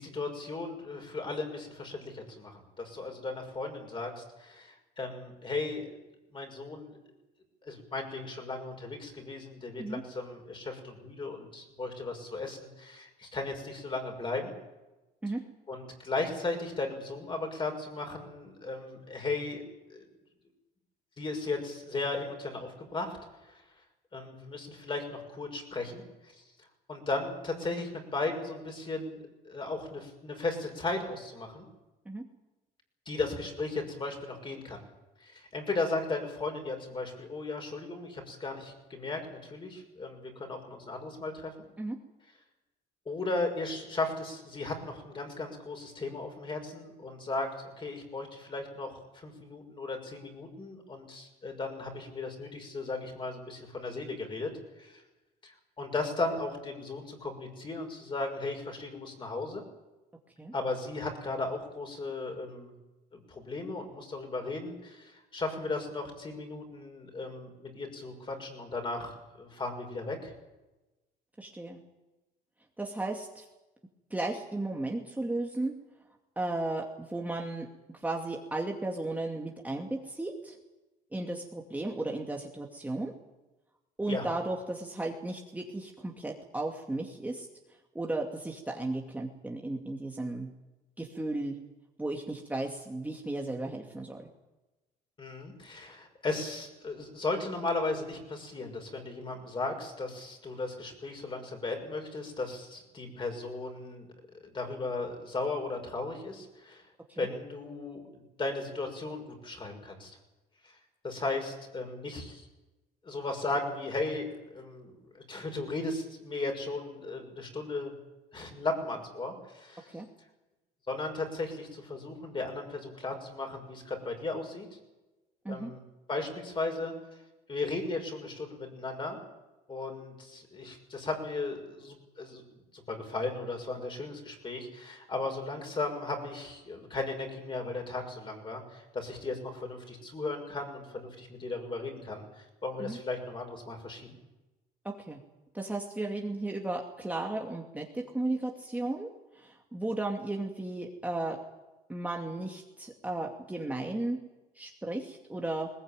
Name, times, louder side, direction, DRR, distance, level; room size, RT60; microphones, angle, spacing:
voice 1, 0.0-5.9 6.3-7.0 7.6-14.5 15.7-19.6 19.9-20.0 21.2-23.2 23.4-23.6 24.1-26.0 26.9-31.7 33.1-34.8 35.2-41.5 43.1-47.5 47.8-54.5 54.8-55.0 55.4-59.6 60.5-62.7 63.1-70.3 84.1-84.2 95.2-104.1 104.4-106.8 107.2-110.2 111.0-112.5 113.0-117.9 118.3-119.9 120.9-124.7 125.5-125.8 126.1-126.9 127.5-129.2 129.7-144.1, left 3 dB, 30° left, 3 dB, 6.2 m, -36 dB
voice 2, 71.4-71.8 72.8-73.4 74.1-75.7 76.4-77.7 77.9-80.6 81.1-83.1 84.0-90.5 91.0-91.6 92.0-94.3 107.1-107.3 119.9-120.1 125.4-125.7 142.8-143.0 144.8-145.2 145.5-151.4 151.9-154.2 154.6-155.7, right 2 dB, 10° right, 0 dB, 2.5 m, -35 dB
21.0 x 19.5 x 9.1 m, 1.1 s
cardioid pair, 110°, 17 cm